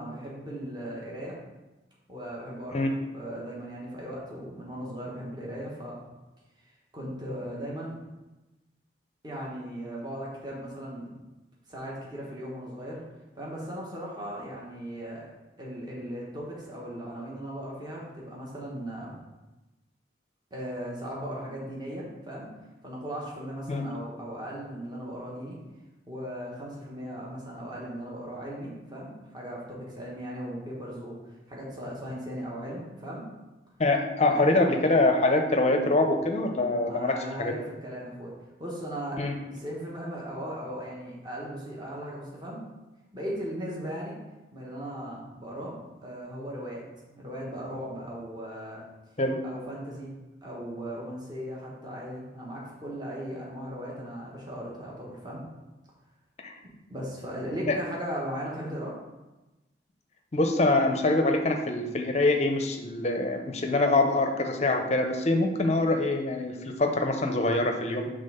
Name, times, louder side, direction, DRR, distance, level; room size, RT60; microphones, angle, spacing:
voice 1, 0.0-1.4 2.1-2.9 3.1-6.0 6.9-8.0 9.2-11.1 11.7-13.0 13.4-15.3 15.6-19.2 20.5-22.5 22.8-25.6 26.1-31.2 31.5-33.2 34.2-34.8 35.8-36.1 36.7-38.3 38.6-39.2 39.5-42.6 43.1-44.2 44.5-48.8 49.4-50.1 50.4-55.4 56.9-58.9, equal, 25° right, -4 dB, 1.2 m, -37 dB
voice 2, 33.8-37.5 39.2-39.4 49.2-49.4 56.4-56.5 57.7-57.8 60.3-68.1, left 2 dB, 35° left, 4 dB, 0.6 m, -24 dB
5.4 x 3.5 x 5.4 m, 1.1 s
head